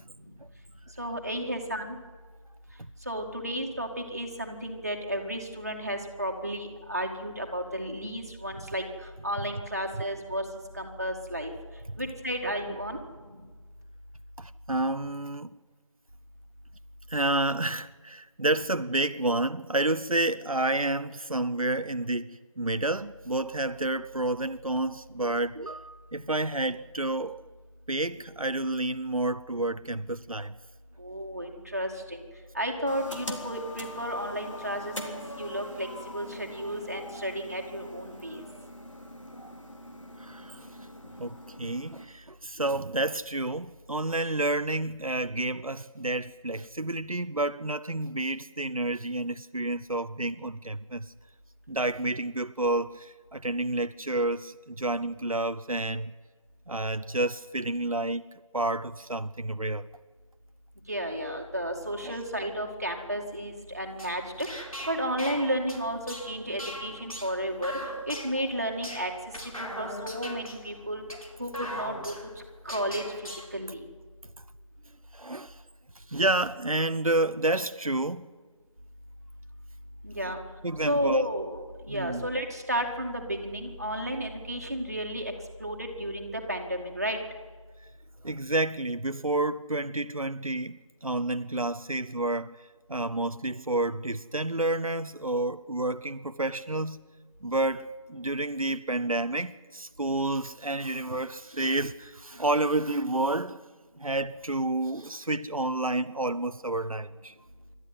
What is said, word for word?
So, hey Hassan. So, today's topic is something that every student has probably argued about the least once, like online classes versus campus life. Which side are you on? Um, uh, that's a big one. I do say I am somewhere in the middle. Both have their pros and cons, but if I had to pick, I do lean more toward campus life. Oh, interesting. I thought you'd pre- prefer online classes since you love flexible schedules and studying at your own pace. Okay, so that's true. Online learning uh, gave us that flexibility, but nothing beats the energy and experience of being on campus. Like meeting people, attending lectures, joining clubs, and uh, just feeling like part of something real. Yeah, yeah. The social side of campus is unmatched, but online learning also changed education forever. It made learning accessible for so many people who could not go to college physically. Yeah, and uh, that's true. Yeah. For example, So, yeah, so let's start from the beginning. Online education really exploded during the pandemic, right? exactly. Before twenty twenty, online classes were uh, mostly for distant learners or working professionals. But during the pandemic, schools and universities all over the world had to switch online almost overnight.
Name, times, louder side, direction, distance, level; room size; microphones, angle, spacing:
voice 1, 1.0-2.0 3.1-8.8 9.2-10.4 10.7-11.5 12.0-13.0 31.0-32.2 32.5-35.9 36.1-38.4 60.9-64.5 64.9-67.7 68.1-69.1 69.6-71.0 71.4-72.1 72.7-73.0 73.5-73.8 80.0-80.4 80.9-81.6 81.9-85.3 85.6-87.2, equal, 30° right, 2.2 m, -32 dB
voice 2, 14.4-15.6 17.1-27.4 27.9-30.5 40.2-40.7 41.2-51.1 51.7-56.1 56.7-58.2 58.5-59.9 62.1-62.2 75.1-75.6 76.0-78.3 80.6-81.2 81.9-82.2 88.2-92.6 92.9-97.0 97.4-103.6 104.0-107.3, right 2 dB, 85° right, 0.8 m, -30 dB
sound 1, 32.9-42.0, left 1 dB, 60° left, 3.5 m, -42 dB
sound 2, 63.9-73.5, equal, 85° left, 4.5 m, -40 dB
26.0 x 13.0 x 9.3 m
figure-of-eight pair, 175°, 18 cm